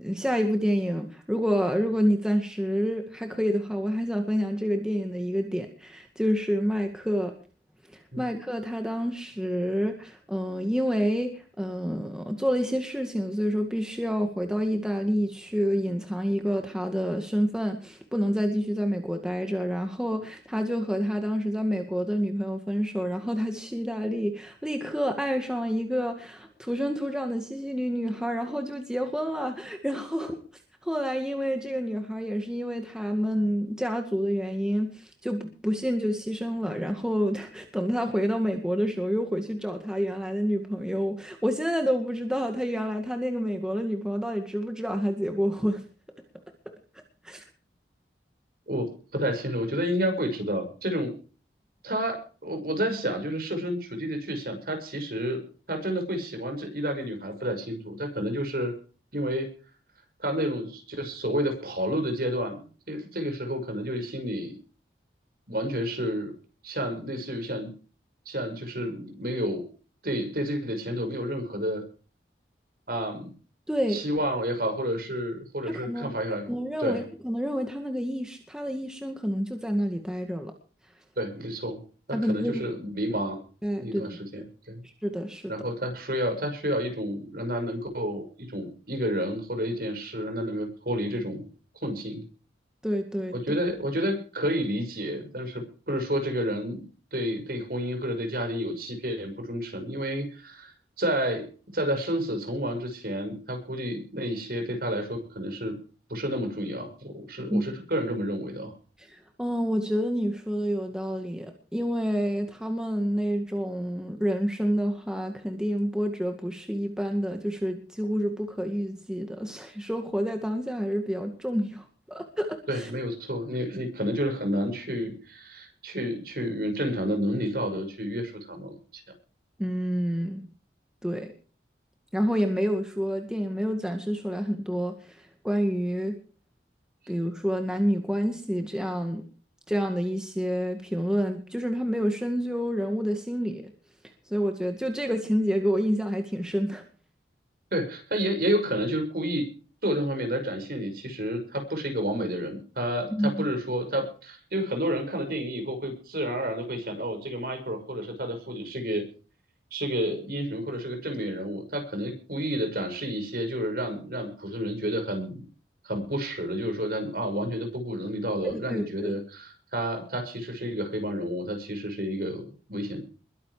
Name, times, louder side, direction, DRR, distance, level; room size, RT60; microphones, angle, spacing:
voice 1, 0.0-7.3 8.2-30.4 30.8-45.8 47.2-47.4 73.7-74.0 75.7-76.1 76.5-80.5 82.1-82.6 83.6-84.2 85.0-85.5 92.8-93.6 107.5-107.6 109.0-122.9 129.6-130.4 131.0-131.3 132.1-136.2 137.1-139.2 139.7-143.6 144.3-146.8 153.1-153.5 168.4-169.2, equal, 5° right, 4 dB, 1.9 m, -28 dB
voice 2, 48.7-51.1 51.8-55.4 55.7-58.7 59.1-59.5 60.2-64.6 65.5-66.3 66.6-67.7 68.3-69.6 70.0-71.8 72.9-73.3 73.9-76.5 76.8-77.0 81.2-81.8 82.1-83.4 83.8-84.8 85.5-91.4 91.8-92.3 93.3-96.8 97.1-101.5 101.7-105.7 106.1-108.7 122.7-129.0 147.7-149.5 149.8-159.0 159.7-165.4 165.8-173.0, equal, 50° right, 5 dB, 6.2 m, -30 dB
22.0 x 10.5 x 5.0 m, 0.39 s
head